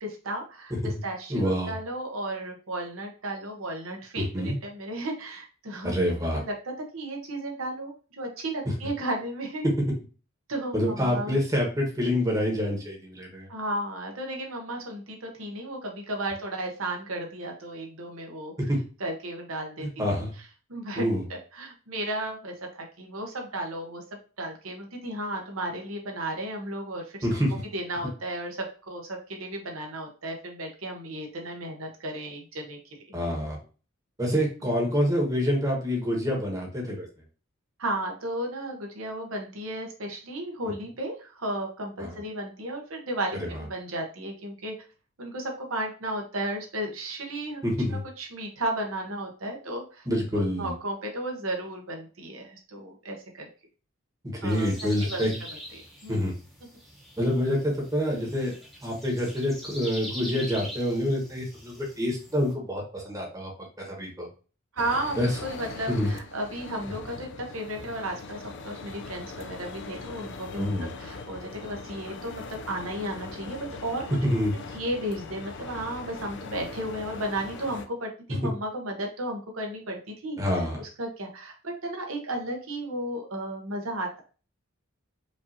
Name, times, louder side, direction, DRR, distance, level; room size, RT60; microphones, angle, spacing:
voice 1, 0.0-0.7 1.0-4.3 4.6-5.9 6.4-6.5 6.9-9.7 10.5-11.4 13.5-18.5 19.0-19.9 20.7-21.0 21.3-24.0 24.4-27.2 27.7-32.8 37.8-44.7 45.2-47.6 47.9-50.1 50.3-53.5 54.4-54.7 55.0-55.2 55.7-56.2 64.7-74.0 74.7-80.4 80.8-84.2, right 1 dB, 75° right, 2 dB, 1.0 m, -34 dB
voice 2, 1.3-1.7 4.2-4.5 5.8-6.4 8.6-8.7 9.6-9.8 10.7-13.5 18.6-18.8 19.8-20.3 20.9-21.2 27.2-27.5 33.1-33.6 34.2-37.1 42.0-42.2 43.3-43.6 47.6-48.0 50.1-50.7 54.2-55.3 56.1-56.3 57.2-58.5 58.8-63.5 63.8-64.3 65.2-65.3 65.9-66.1 70.6-70.9 74.2-74.5 78.4-78.5 80.4-80.8, equal, 15° right, -2 dB, 1.2 m, -27 dB
sound 1, 54.5-62.5, equal, ahead, 0.9 m, -43 dB
sound 2, 64.8-77.9, left 4 dB, 55° left, 0.5 m, -41 dB
5.1 x 2.7 x 2.7 m, 0.37 s
head